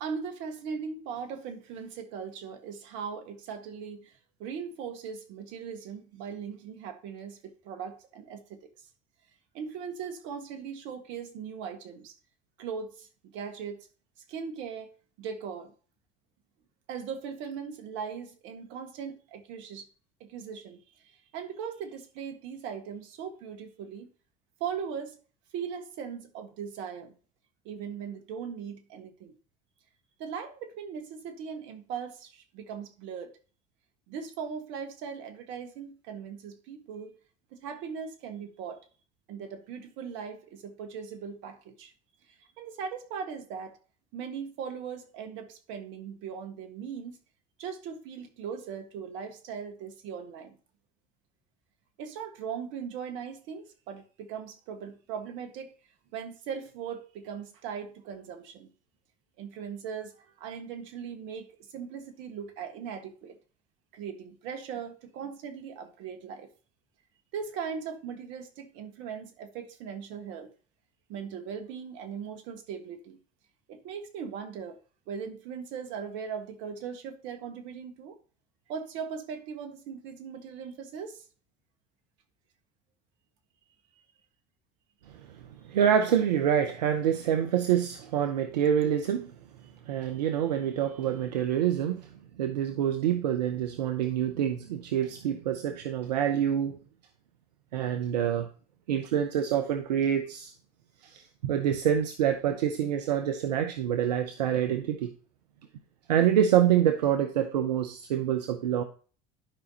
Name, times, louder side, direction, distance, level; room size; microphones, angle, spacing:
voice 1, 0.0-8.9 9.5-12.1 12.6-13.9 14.3-15.7 16.9-19.9 20.2-24.1 24.6-25.2 25.5-27.1 27.6-29.3 30.2-33.4 34.1-37.2 37.5-38.8 39.3-41.9 42.3-43.8 44.1-47.2 47.6-50.5 52.0-55.7 56.1-58.7 59.4-63.4 63.9-66.5 67.3-70.5 71.1-73.2 73.7-74.8 75.1-78.2 78.7-81.2, right 7 dB, 65° right, 1.5 m, -39 dB
voice 2, 85.1-89.3 89.9-92.1 92.4-96.8 97.7-98.5 98.9-100.5 101.0-105.1 106.1-108.8, right 9 dB, 85° right, 0.7 m, -26 dB
12.0 x 5.2 x 2.8 m
hypercardioid pair, 70°, 21 cm